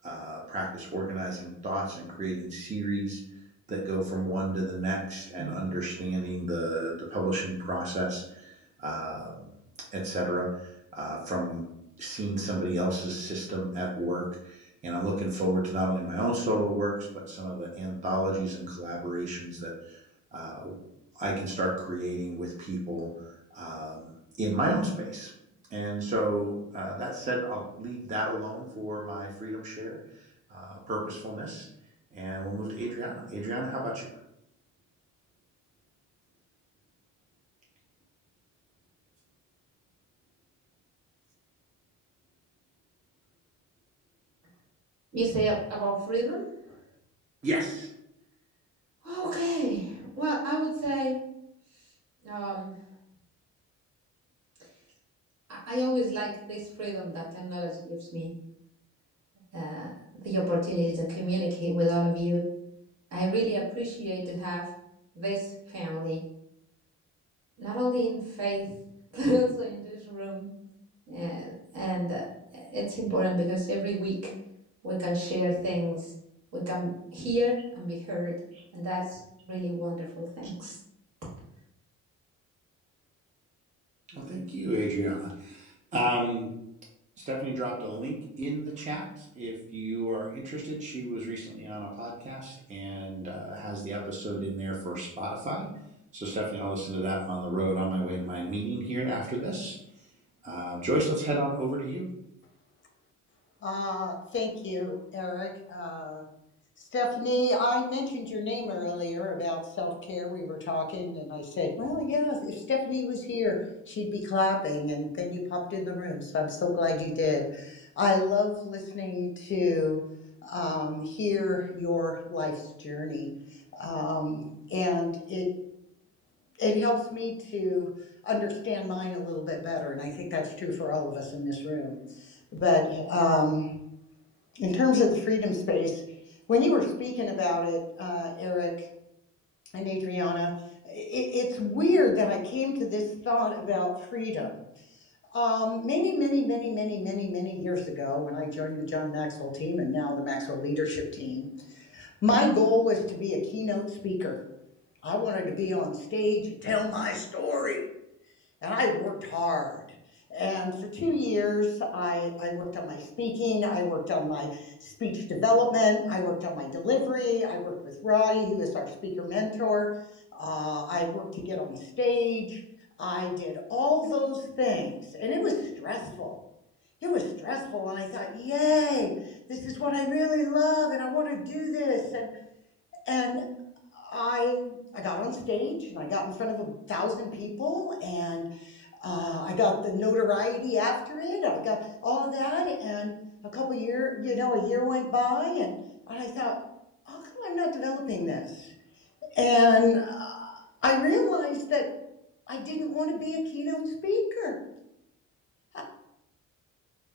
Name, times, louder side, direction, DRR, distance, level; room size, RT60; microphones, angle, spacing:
voice 1, 0.0-3.2 3.7-9.4 9.9-11.6 12.0-20.0 20.3-20.8 21.1-25.3 25.7-30.2 30.5-31.7 32.1-34.1 47.4-47.9 84.1-86.5 87.2-95.7 96.1-99.8 100.4-102.1, right 1 dB, 25° right, -2 dB, 0.6 m, -32 dB
voice 2, 45.1-46.7 49.0-51.3 52.2-52.7 55.5-58.3 59.5-59.9 60.2-62.5 63.1-64.7 65.1-66.2 67.6-68.7 69.1-70.5 71.1-72.3 72.5-74.3 74.8-76.1 76.5-78.3 78.7-79.2 79.5-80.8, equal, 60° right, -4 dB, 1.3 m, -30 dB
voice 3, 103.6-106.2 106.9-113.6 113.9-120.0 120.4-123.3 123.7-124.4 124.7-125.5 126.6-127.9 128.2-133.7 134.6-136.0 136.5-138.9 139.7-140.5 140.8-144.6 145.3-151.5 151.7-154.4 155.0-157.8 158.6-159.8 160.3-169.9 170.3-172.6 173.0-176.4 177.0-182.3 183.1-183.4 183.9-193.1 193.5-195.7 196.1-196.6 197.1-198.7 199.3-201.9 202.5-204.5 205.7-205.8, left 3 dB, 40° left, 3 dB, 0.5 m, -28 dB
3.3 x 2.0 x 2.2 m, 0.79 s
cardioid pair, 90°, 30 cm